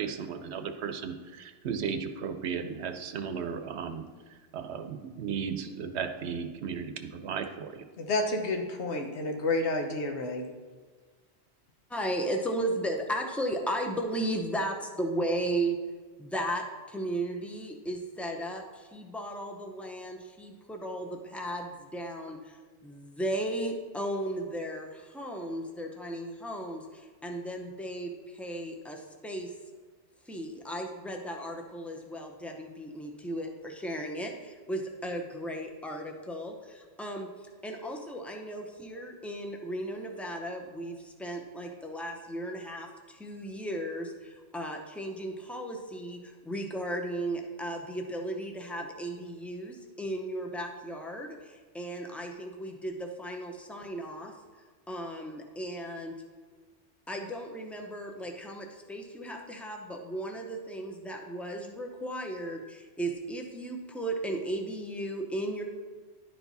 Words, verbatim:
someone, another person who's age appropriate and has similar um, uh, needs that the community can provide for you. That's a good point and a great idea, Ray. Hi, it's Elizabeth. Actually, I believe that's the way that community is set up. She bought all the land, she put all the pads down. They own their homes, their tiny homes, and then they pay a space fee. I read that article as well. Debbie beat me to it for sharing it. It was a great article. Um, and also, I know here in Reno, Nevada, we've spent like the last year and a half, two years, uh, changing policy regarding uh, the ability to have A D Us in your backyard. And I think we did the final sign off. Um, and I don't remember like how much space you have to have, but one of the things that was required is if you put an A D U in your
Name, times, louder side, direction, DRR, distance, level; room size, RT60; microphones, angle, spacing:
voice 1, 0.0-4.1 4.5-7.9, right 6 dB, 90° right, 7 dB, 0.9 m, -35 dB
voice 2, 8.0-10.5, left 2 dB, 85° left, 4 dB, 1.2 m, -30 dB
voice 3, 11.9-15.8 16.2-29.6 30.3-37.3 37.6-54.4 54.9-56.2 57.1-65.6, right 1 dB, ahead, 2 dB, 0.6 m, -35 dB
11.0 x 4.5 x 4.0 m, 1.4 s
omnidirectional pair, 1.1 m